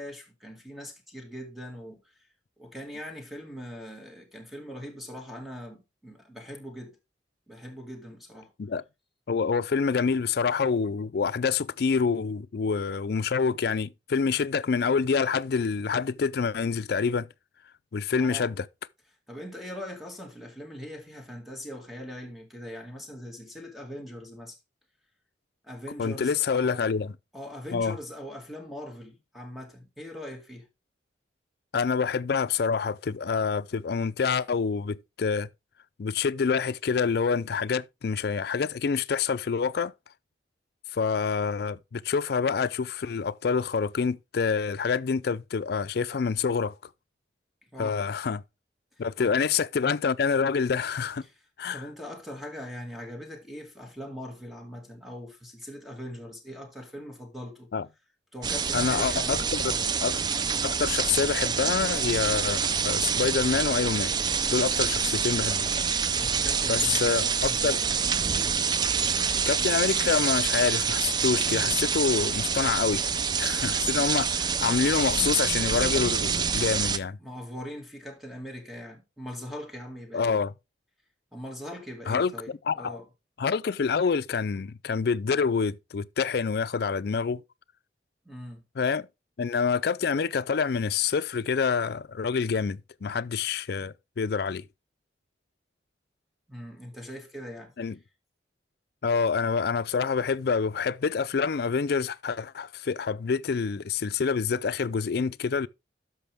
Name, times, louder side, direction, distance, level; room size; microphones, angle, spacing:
voice 1, 0.0-2.1 2.6-7.0 7.5-8.5 18.1-18.5 19.3-24.6 25.6-26.9 27.3-30.7 47.7-48.0 49.2-49.5 51.2-51.3 51.7-57.7 58.3-59.9 66.2-68.0 77.2-80.4 81.3-83.1 88.3-88.6 96.5-97.7, equal, ahead, 2.1 m, -41 dB
voice 2, 9.3-17.3 17.9-18.6 26.0-27.1 27.7-27.9 31.7-35.5 36.0-39.9 40.9-46.7 47.8-48.4 49.0-51.2 51.6-51.9 57.7-57.9 58.7-59.7 60.0-60.2 60.6-64.1 64.5-65.7 66.7-67.8 69.5-73.0 73.4-77.2 80.1-80.5 82.1-82.3 82.7-83.0 83.4-87.4 88.8-89.1 89.4-94.6 97.8-98.0 99.0-105.7, left 5 dB, 60° left, 0.4 m, -27 dB
sound 1, 58.4-77.0, right 6 dB, 25° right, 0.4 m, -27 dB
12.5 x 5.9 x 3.5 m
head